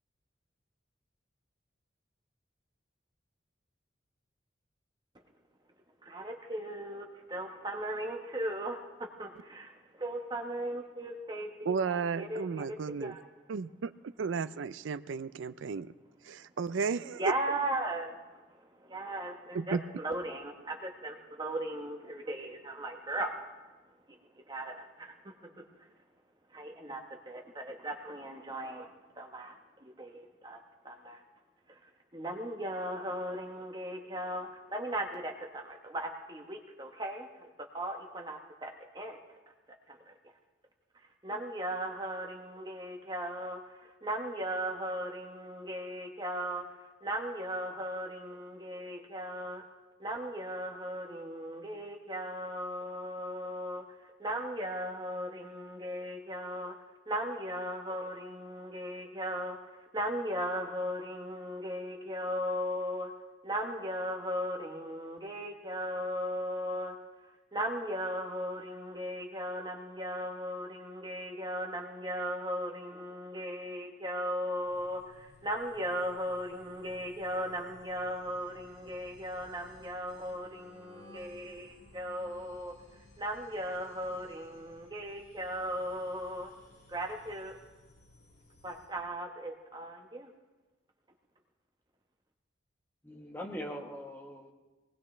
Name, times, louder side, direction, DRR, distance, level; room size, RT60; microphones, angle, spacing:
voice 1, 6.0-12.6 13.0-13.2 17.2-23.4 24.5-25.3 25.8-25.9 26.5-29.6 29.8-31.2 31.7-31.8 32.1-37.5 37.7-39.2 39.9-40.1 41.2-46.6 47.0-49.6 50.0-53.8 54.2-56.7 57.1-59.6 59.9-63.1 63.4-66.9 67.5-82.7 83.2-86.5 86.9-87.5 88.6-90.3, equal, 25° right, 2 dB, 1.2 m, -37 dB
voice 2, 11.6-13.2 13.5-13.9 14.2-15.9 16.2-17.3 19.5-19.8, right 5 dB, 90° right, 13 dB, 0.4 m, -33 dB
sound 1, 74.6-89.0, left 1 dB, 65° left, 6.8 m, -59 dB
voice 3, 93.0-94.5, equal, 10° left, 1 dB, 1.2 m, -41 dB
22.5 x 19.0 x 3.3 m, 1.2 s
head